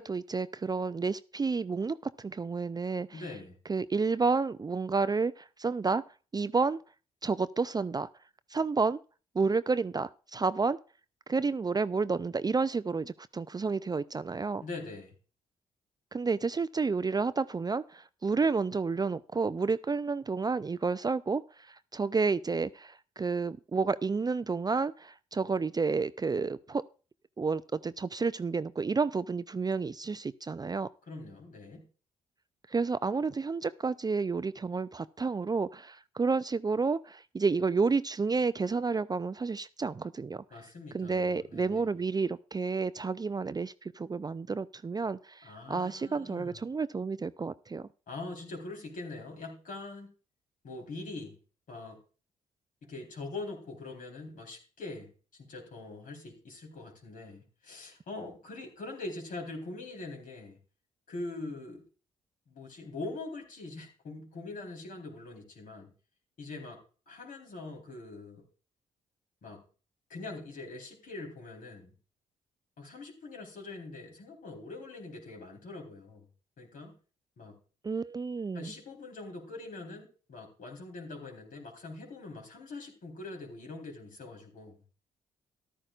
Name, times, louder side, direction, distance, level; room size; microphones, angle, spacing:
voice 1, 0.0-3.2 3.7-6.0 6.3-6.8 7.2-8.1 8.5-9.0 9.3-10.8 11.3-14.6 16.1-26.8 27.4-30.9 32.7-40.4 40.9-47.9 77.8-78.7, right 4 dB, 25° right, 0.5 m, -30 dB
voice 2, 3.1-3.6 14.6-15.2 31.1-31.8 40.5-41.8 45.4-46.6 48.1-50.1 50.6-51.4 51.7-52.0 52.8-60.6 61.1-61.8 62.5-65.9 66.4-66.8 67.1-68.4 69.4-69.6 70.1-71.9 72.8-76.2 76.6-76.9 77.4-77.5 78.5-84.7, left 2 dB, 60° left, 4.0 m, -43 dB
14.0 x 12.0 x 2.5 m
hypercardioid pair, 40°, 16 cm